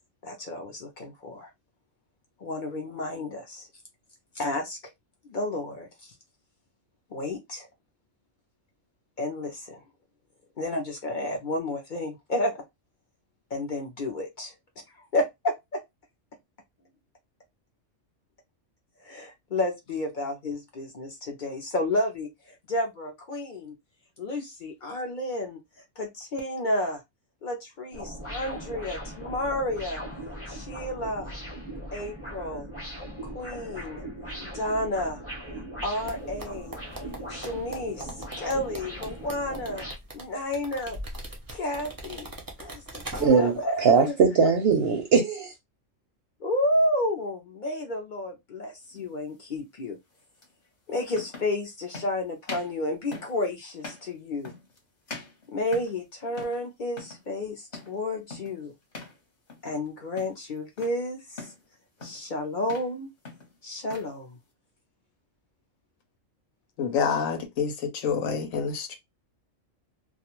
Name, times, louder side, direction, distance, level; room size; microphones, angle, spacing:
voice 1, 0.2-1.5 2.4-3.7 4.3-4.8 5.2-6.1 7.1-7.7 9.2-9.8 10.6-12.6 13.5-14.5 15.0-15.8 19.0-23.7 24.2-25.6 26.0-27.0 27.4-30.0 30.5-31.3 31.9-32.7 33.2-34.0 34.4-35.2 35.5-36.8 37.3-39.9 40.1-41.0 41.5-42.3 42.6-44.1 46.4-50.0 50.9-54.5 55.5-58.7 59.6-61.5 62.0-63.1 63.6-64.4, left 1 dB, 55° left, 0.6 m, -31 dB
sound 1, 27.9-40.0, equal, 10° left, 0.9 m, -39 dB
sound 2, 36.0-43.6 43.9-44.1, right 1 dB, 25° right, 0.4 m, -41 dB
voice 2, 43.2-45.5, right 5 dB, 65° right, 0.7 m, -21 dB
sound 3, 48.9-49.1 50.4-50.5 51.1-51.5 51.9-52.1 52.4-52.8 53.1-53.4 53.8-54.1 54.4-54.8 55.1-56.0 56.3-56.6 56.9-57.2 57.7-58.0 58.3-58.6 58.9-59.2 59.5-59.9 60.2-61.0 61.4-61.6 62.0-62.3 62.6-62.9 63.2-64.1, left 3 dB, 40° left, 0.9 m, -42 dB
voice 3, 66.8-69.0, left 6 dB, 85° left, 1.1 m, -27 dB
2.3 x 2.2 x 2.9 m
omnidirectional pair, 1.3 m